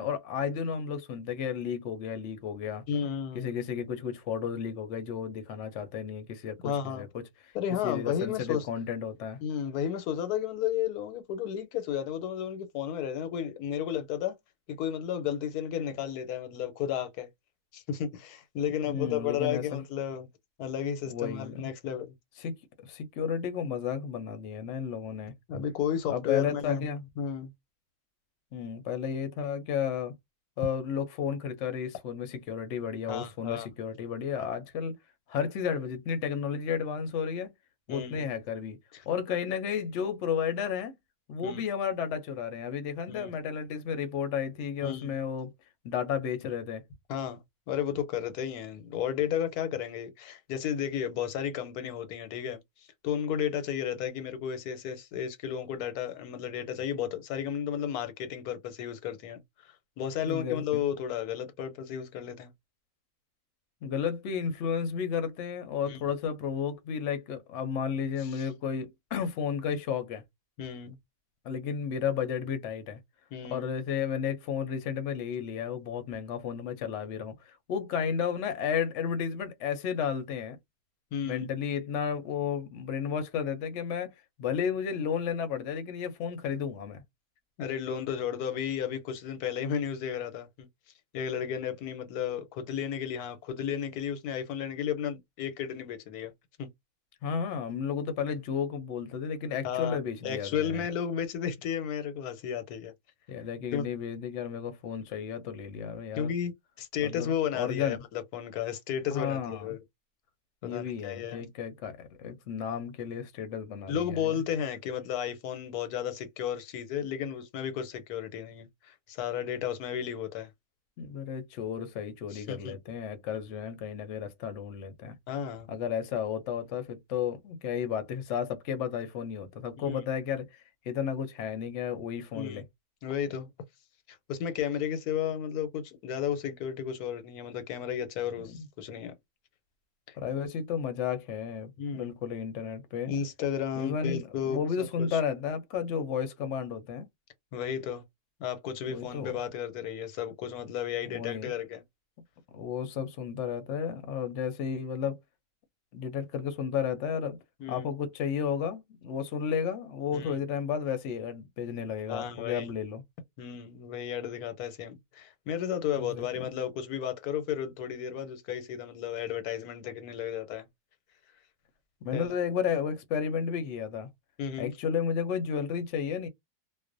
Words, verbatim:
और आए दिन हम लोग सुनते हैं कि लीक हो गया, लीक हो गया, किसी हम्म। किसी के कुछ कुछ फोटोज लीक हो गए जो दिखाना चाहते नहीं है, किसी का कुछ, हाँ किसी हाँ। का कुछ, अरे हाँ, किसी का वही मैं सेंसिटिव सोच कंटेंट होता है। हम्म वही मैं सोचा था कि मतलब ये लोगों के फोटो लीक कैसे हो जाते हैं, वो तो मतलब उनके फोन में रहते हैं ना, कोई मेरे को लगता था कि कोई मतलब गलती से इनके निकाल लेता है मतलब खुद आके लेकिन अब पता हम्म पड़ रहा लेकिन है कि ऐसा, मतलब अलग ही सिस्टम है, वही नेक्स्ट लेवल। सिक, सिक्योरिटी को मजाक बना दिया है ना इन लोगों ने। अभी कोई अब सॉफ्टवेयर पहले में। था क्या, हम्म। हम्म पहले ये था क्या, अ, लोग फोन खरीदते रहे, इस फोन में सिक्योरिटी बढ़िया, हाँ उस फोन में हाँ। सिक्योरिटी बढ़िया। आजकल हर चीज़ एडवांस, जितनी टेक्नोलॉजी एडवांस हो रही है उतने हम्म हैकर भी। और कहीं ना कहीं जो प्रोवाइडर हैं वो हम्म भी हमारा डाटा चुरा रहे हैं। अभी देखा ना था, हम्म मेटालिटिक्स में रिपोर्ट आई थी कि हम्म। उसमें वो डाटा बेच रहे थे। हाँ, अरे वो तो करते ही हैं, और डेटा का क्या करेंगे। जैसे देखिए बहुत सारी कंपनी होती हैं, ठीक है, तो उनको डेटा चाहिए रहता है कि मेरे को ऐसे ऐसे एज के लोगों को डाटा मतलब डेटा चाहिए। बहुत सारी कंपनी तो मतलब मार्केटिंग पर्पज से यूज़ करती हैं, बहुत सारे लोगों के मतलब एग्जैक्टली, वो थोड़ा गलत पर्पज से यूज़ कर लेते हैं। गलत भी इन्फ्लुएंस भी करते हैं और हम्म थोड़ा सा प्रोवोक भी, लाइक अब मान लीजिए मुझे कोई फोन का शौक है, हम्म लेकिन मेरा बजट भी टाइट है, और हम्म जैसे मैंने एक फ़ोन रिसेंट में ले ही लिया है, वो बहुत महंगा फ़ोन है, मैं चला भी रहा हूँ, वो काइंड ऑफ ना एड एडवर्टीजमेंट ऐसे डालते हैं, हम्म मेंटली इतना वो ब्रेन वॉश कर देते हैं कि मैं, भले ही मुझे लोन लेना पड़ जाए लेकिन ये फ़ोन खरीदूंगा मैं। अरे लोन तो छोड़ दो, अभी अभी कुछ दिन पहले ही मैं न्यूज़ देख रहा था। हम्म, एक लड़के ने अपनी मतलब खुद लेने के लिए, हाँ खुद लेने के लिए, उसने आईफोन लेने के लिए अपना एक किडनी बेच दिया। हम्म, हाँ हाँ, हम लोग तो पहले जोक बोलते थे लेकिन एक्चुअल हाँ, में बेच दिया अगले एक्चुअल ने। में लोग बेच देते हैं, मेरे को हंसी आती है। यार कि क्यों? नहीं बेच दी, यार मेरे को फ़ोन चाहिए तो ले लिया यार। क्योंकि स्टेटस वो मतलब बना दिया है, ओरिजिनल, मतलब फोन का स्टेटस बना दिया है। हाँ, ये पता नहीं भी क्या है ही है। कि एक, एक, एक नाम के लिए स्टेटस बना लोग दिया है ये। बोलते हैं कि मतलब आईफोन बहुत ज्यादा सिक्योर चीज है, लेकिन उसमें भी कुछ सिक्योरिटी नहीं है, सारा डेटा उसमें भी लीक होता है। मेरे चोर सही चोरी कर लेते हैं, हैकर्स जो हैं कहीं ना कहीं रास्ता ढूंढ लेते हैं। हाँ। अगर ऐसा होता होता फिर तो क्या ही बात है, फिर साथ सबके पास आईफोन ही होता, सबको हम्म पता है कि यार इतना कुछ है नहीं, क्या वही फोन ले। हम्म वही तो, उसमें कैमरे के सिवा मतलब कुछ ज्यादा वो सिक्योरिटी कुछ और नहीं है, मतलब कैमरा ही अच्छा है और उस- कुछ नहीं है। प्राइवेसी तो मजाक है हम्म बिल्कुल इंटरनेट पे। इंस्टाग्राम, इवन वो फेसबुक, भी तो सब सुनता कुछ। रहता है आपका, जो वॉइस कमांड होते हैं। वही तो, आप कुछ भी वही फोन तो, पे बात करते रहिए, सब कुछ मतलब एआई डिटेक्ट वही करके। वो सब सुनता रहता है, और जैसे ही मतलब डिटेक्ट करके सुनता रहता है, और हम्म आपको कुछ चाहिए होगा वो सुन लेगा, वो थोड़ी हम्म देर टाइम बाद वैसे ही ad भेजने लगेगा हाँ आपको कि वही। आप ले लो। हम्म वही ऐड दिखाता है सेम। मेरे साथ हुआ है बहुत बारी, एग्जैक्टली, मतलब कुछ भी बात करो फिर थोड़ी देर बाद उसका ही सीधा मतलब एडवर्टाइजमेंट दिखने लग जाता है। मैंने तो यार। एक बार एक्सपेरिमेंट भी किया था। हम्म एक्चुअली मुझे कोई ज्वेलरी चाहिए नहीं,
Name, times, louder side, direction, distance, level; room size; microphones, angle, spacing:
voice 1, 0.0-2.8 3.3-7.3 7.8-9.4 18.9-19.8 21.1-21.7 22.4-22.6 22.8-25.3 26.1-27.1 28.5-30.2 30.6-35.0 35.3-37.5 37.9-38.8 39.1-41.0 41.3-45.5 45.8-46.8 60.2-60.8 63.8-70.2 71.4-73.0 73.5-80.6 81.2-84.1 84.4-87.0 97.2-100.9 103.3-106.3 107.0-108.0 109.1-109.7 110.6-114.3 121.0-125.2 125.7-130.4 130.9-132.7 138.4-138.7 140.2-143.1 143.8-147.1 148.9-149.4 151.0-151.5 152.5-155.2 155.9-157.4 157.7-163.0 166.0-166.4 172.0-174.1 174.6-176.3, left 7 dB, 60° left, 0.8 m, -33 dB
voice 2, 2.9-3.5 6.6-7.0 7.5-8.6 9.4-14.4 14.7-17.3 17.7-20.3 20.6-22.1 25.5-26.9 27.2-27.5 33.1-33.7 37.9-38.3 38.9-39.0 41.4-41.6 43.1-43.4 44.8-45.1 47.1-47.4 47.7-52.6 53.0-59.4 60.0-62.5 65.9-66.0 68.3-68.5 70.6-71.0 73.3-73.7 81.1-81.5 87.6-90.7 91.1-96.3 96.6-96.7 99.6-102.9 103.7-103.9 106.1-106.5 106.8-109.8 110.6-111.4 113.9-120.5 122.3-122.8 125.3-125.7 129.8-130.0 132.4-132.6 133.0-133.5 134.3-139.1 141.8-142.1 143.1-144.6 145.0-145.2 147.5-148.0 148.4-151.8 157.6-157.9 160.1-160.3 162.1-162.7 163.4-170.7 172.1-172.3 174.4-174.7, left 9 dB, 90° left, 1.2 m, -33 dB
2.4 x 2.1 x 2.5 m
omnidirectional pair, 1.6 m